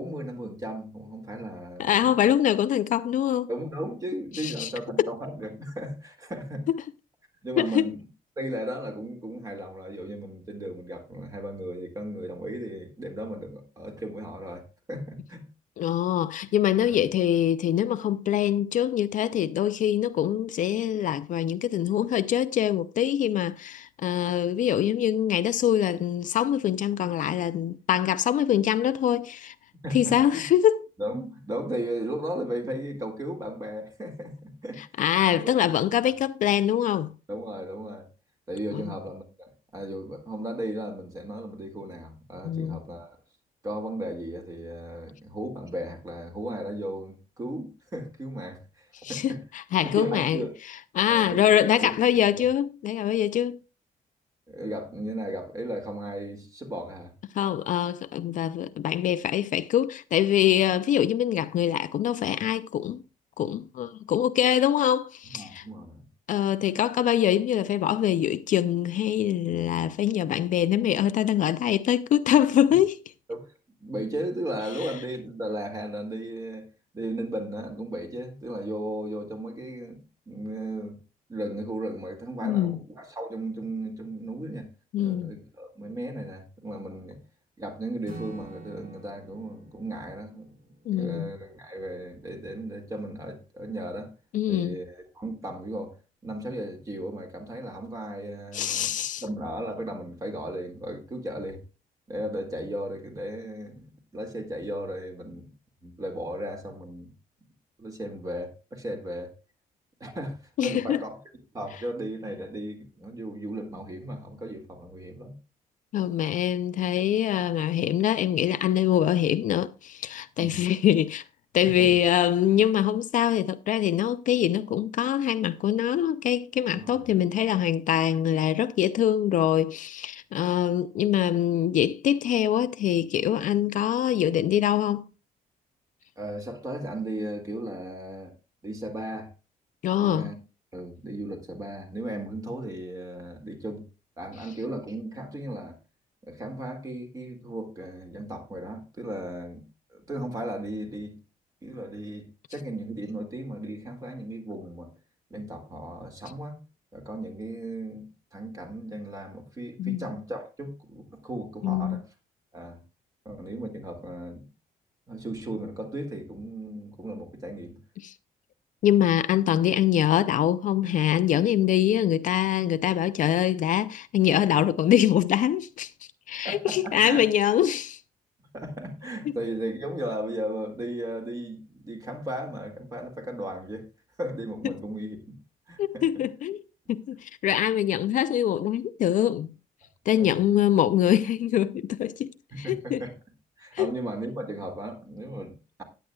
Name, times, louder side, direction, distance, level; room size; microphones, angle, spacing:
voice 1, 0.0-2.3 3.5-6.7 7.4-8.0 8.4-15.5 16.8-17.0 29.8-30.5 31.0-34.8 35.3-35.7 37.3-38.1 38.5-43.2 43.6-49.4 49.8-50.5 51.1-51.9 52.3-52.4 54.5-57.1 65.3-66.1 73.3-73.5 73.8-76.7 76.9-81.0 81.3-84.7 85.0-87.2 87.6-90.5 90.9-94.1 94.5-96.0 96.2-99.0 99.2-101.6 102.1-105.5 105.8-107.1 107.8-109.3 110.0-111.2 111.5-115.3 120.4-120.5 121.6-121.9 126.7-127.1 136.2-138.3 138.6-139.3 140.0-140.4 140.7-143.8 144.2-145.8 146.2-149.6 149.9-151.2 151.6-154.9 155.3-156.6 156.9-162.0 162.5-162.8 163.3-164.5 165.1-167.8 176.4-177.3 178.5-183.9 184.2-185.3 185.7-186.0 190.2-190.3 192.5-193.1 193.6-195.8, right 1 dB, 20° right, 2.0 m, -35 dB
voice 2, 1.8-3.5 4.3-4.7 5.0-5.1 6.7-6.8 7.6-7.9 15.8-29.5 29.9-30.9 34.8-37.2 38.7-38.8 42.4-42.8 49.0-50.4 50.9-53.6 57.3-63.0 63.4-65.6 66.3-73.0 74.8-74.9 82.4-82.8 84.9-85.3 90.9-91.3 94.3-94.8 98.5-99.2 110.6-111.0 115.9-121.2 121.5-135.0 139.8-140.3 159.8-160.1 161.6-162.0 168.0-168.1 168.8-175.9 176.3-178.0 185.8-186.6 186.9-189.5 190.1-192.3 192.6-193.0 193.7-193.9, left 11 dB, 55° left, 0.4 m, -24 dB
Strum, 88.1-92.2, right 3 dB, 65° right, 3.7 m, -47 dB
15.0 x 10.0 x 2.3 m
cardioid pair, 170°, 15 cm